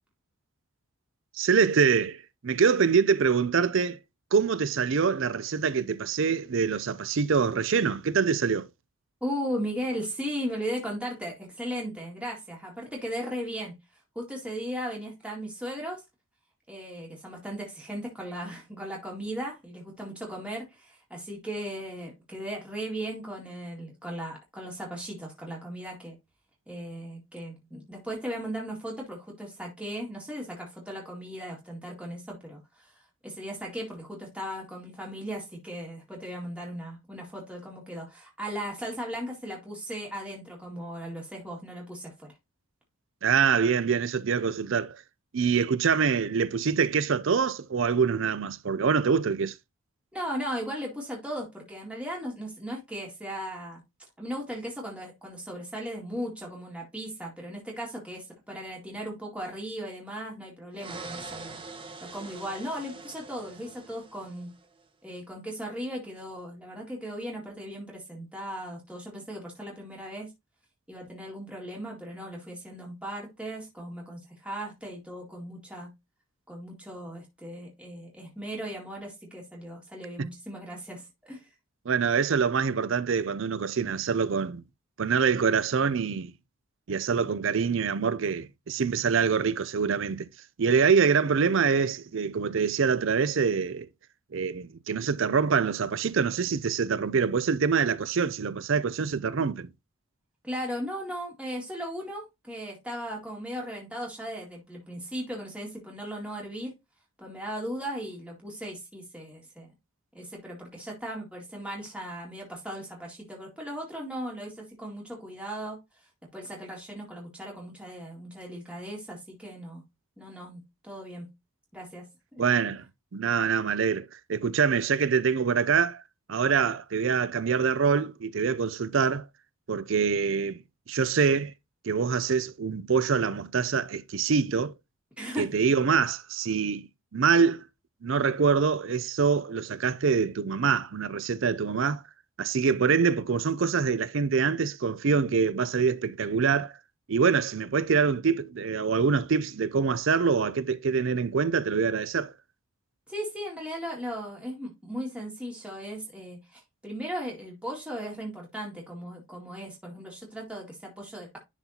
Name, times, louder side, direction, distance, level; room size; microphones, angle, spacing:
voice 1, 1.4-4.0 4.3-8.7 43.2-45.0 45.3-49.5 80.2-80.3 81.9-84.6 85.0-86.3 86.9-90.3 90.6-93.9 94.3-99.7 122.4-122.8 123.1-126.0 126.3-129.2 129.7-130.6 130.9-131.5 131.8-134.7 135.4-137.6 138.0-142.0 142.4-146.7 147.1-152.3, right 6 dB, 60° right, 0.5 m, -25 dB
voice 2, 9.2-13.8 14.1-16.0 16.7-26.2 26.7-42.3 50.1-53.8 54.2-61.6 62.0-64.5 65.0-70.3 70.9-75.9 76.5-81.5 100.4-106.7 107.2-109.7 110.1-115.8 116.3-119.8 120.2-121.3 121.7-122.4 135.2-135.6 153.1-161.4, equal, 5° right, 2.1 m, -37 dB
sound 1, 60.7-64.7, right 3 dB, 25° right, 1.0 m, -43 dB
10.5 x 4.0 x 2.8 m
head